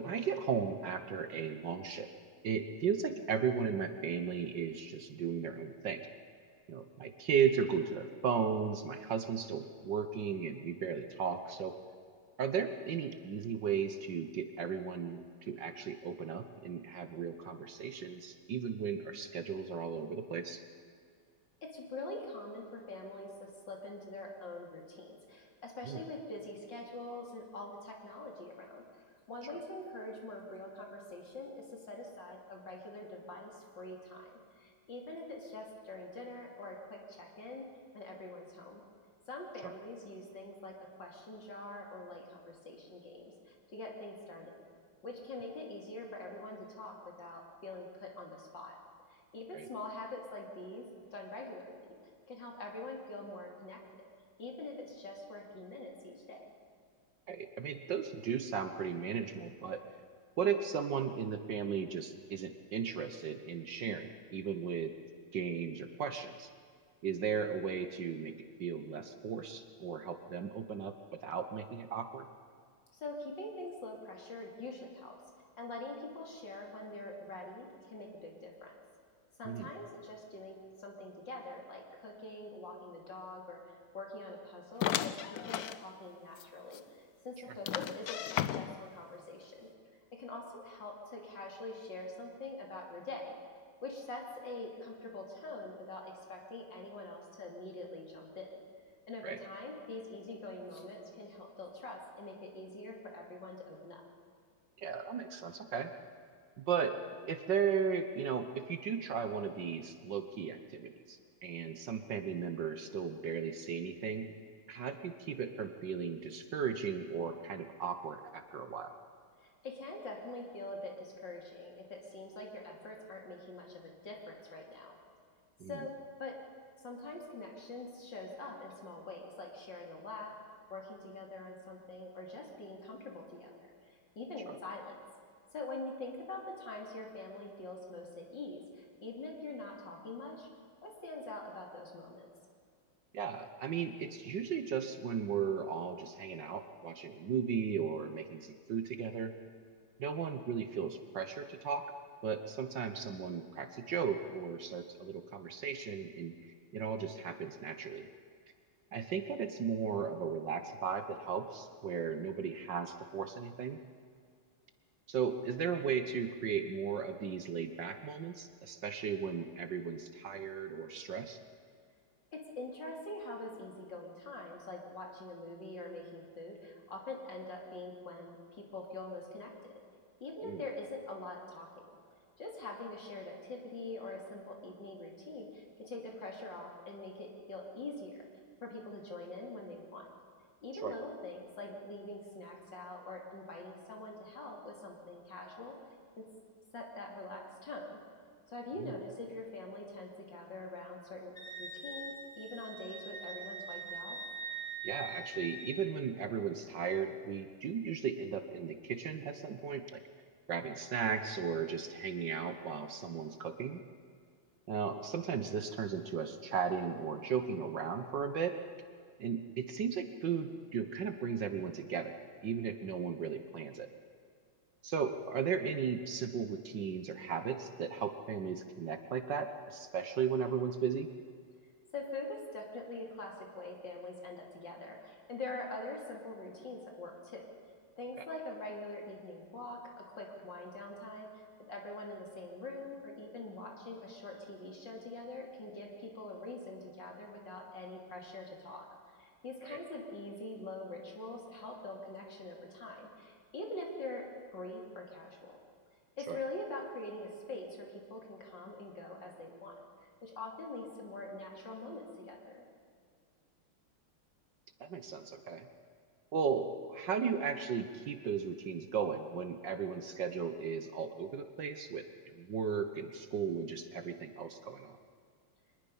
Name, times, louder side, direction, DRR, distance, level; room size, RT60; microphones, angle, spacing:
voice 1, 0.0-2.1 2.4-6.1 6.7-11.7 12.4-15.2 15.5-20.6 25.8-26.0 39.6-39.7 49.5-49.7 57.3-59.8 60.4-64.9 65.3-66.5 67.0-72.3 79.4-79.7 99.2-99.4 104.8-105.9 106.6-107.0 107.2-114.3 114.7-118.9 125.6-125.8 134.5-134.6 143.1-149.3 150.0-151.8 152.2-156.3 156.7-158.1 158.9-163.8 165.1-171.4 180.4-180.6 190.8-190.9 198.8-198.9 204.8-210.0 210.5-213.8 214.7-218.5 219.2-223.9 224.8-231.1 249.6-249.8 256.3-256.4 264.8-265.7 266.3-275.0, right 7 dB, 60° right, 8 dB, 1.6 m, -36 dB
voice 2, 21.6-34.3 34.6-37.7 37.9-38.8 39.3-44.5 45.0-48.8 49.1-50.8 51.1-51.9 52.3-53.8 54.4-56.4 72.9-75.1 75.6-78.8 79.4-88.2 88.5-89.7 90.1-93.3 93.8-98.5 99.1-104.0 119.4-125.0 125.7-125.9 126.2-126.4 126.8-130.4 130.7-133.5 134.2-135.0 135.5-140.5 140.8-142.3 172.3-178.4 178.7-179.7 180.2-181.7 182.4-188.2 188.6-190.1 190.6-195.7 196.2-196.3 196.7-198.0 198.5-204.2 231.9-237.5 238.0-239.8 240.2-248.9 249.2-254.3 254.5-255.6 256.2-257.8 258.1-259.7 260.2-262.6, left 2 dB, 55° left, 0 dB, 3.6 m, -44 dB
sound 1, 84.8-85.8 86.4-86.5 86.7-86.8 87.7-88.9, left 11 dB, 75° left, 0.8 m, -35 dB
Wind instrument woodwind instrument, 201.3-205.8, right 4 dB, 25° left, 4.6 m, -43 dB
24.5 x 20.0 x 5.5 m, 2.1 s
omnidirectional pair, 2.3 m